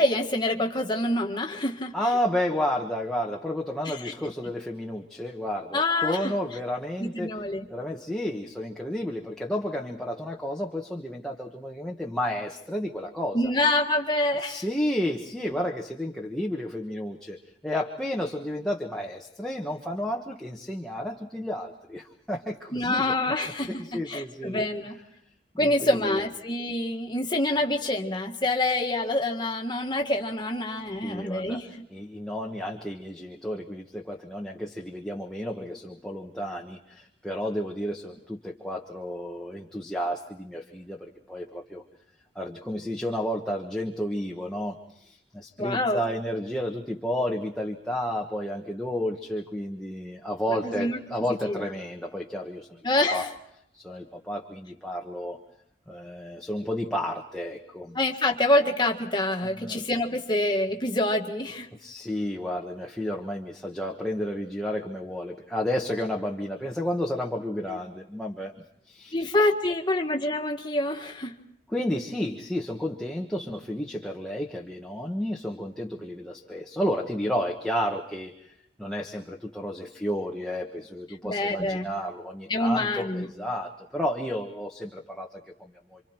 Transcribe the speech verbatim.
a insegnare qualcosa alla nonna? Ah beh guarda, guarda, proprio tornando al discorso delle femminucce, guarda, Ah, sono i veramente pignoli. veramen sì, sono incredibili, perché dopo che hanno imparato una cosa poi son diventate automaticamente maestre di quella cosa. No, vabbè. Sì, sì, guarda che siete incredibili, o femminucce. E appena son diventate maestre, non fanno altro che insegnare a tutti gli altri. È così. No, Sì, sì, sì, sì. bene. Quindi insomma Incredibile. si insegnano a vicenda, sia lei alla alla nonna che la nonna, eh, a Sì, guarda, lei. i i nonni, anche i miei genitori, quindi tutti e quattro i nonni, anche se li vediamo meno perché sono un po' lontani, però devo dire son tutte e quattro entusiasti di mia figlia, perché poi è proprio arg come si diceva una volta, argento vivo, no, sprizza Wow. energia da tutti i pori, vitalità, poi anche dolce, quindi a Una cosa volte molto a volte è positiva. tremenda. Poi è chiaro, io sono il papà sono il papà, quindi parlo ehm, sono un po' di parte, ecco. Eh, infatti a volte capita che ci Mh-mh. siano queste episodi. Sì, guarda, mia figlia ormai mi sa già prendere e rigirare come vuole. P adesso che è una bambina, pensa quando sarà un po' più grande. Vabbè. Infatti, quello immaginavo anch'io. Quindi sì, sì, son contento, sono felice per lei che abbia i nonni, son contento che li veda spesso. Allora ti dirò, è chiaro che non è sempre tutto rose e fiori, eh, penso che tu possa Beh, beh, immaginarlo, ogni è tanto umano. esatto, però io ho sempre parlato anche con mia moglie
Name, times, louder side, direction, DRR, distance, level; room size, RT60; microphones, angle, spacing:
voice 1, 0.0-1.9 3.9-4.1 5.7-6.3 7.0-7.7 13.3-14.6 22.7-25.0 25.6-31.7 45.6-46.1 50.5-51.6 52.8-53.3 58.0-61.7 67.7-67.8 69.1-71.4 81.2-81.9 82.5-83.3, left 1 dB, 25° left, 2 dB, 1.8 m, -26 dB
voice 2, 1.9-7.4 7.7-13.4 14.4-17.4 17.6-23.1 23.7-24.6 25.5-26.3 31.0-31.6 31.9-41.8 42.3-53.3 53.7-55.4 55.9-58.0 59.4-59.8 61.8-68.5 68.9-69.3 71.7-78.5 78.8-86.0, equal, 5° left, -1 dB, 1.3 m, -32 dB
28.5 x 26.0 x 4.5 m, 0.75 s
head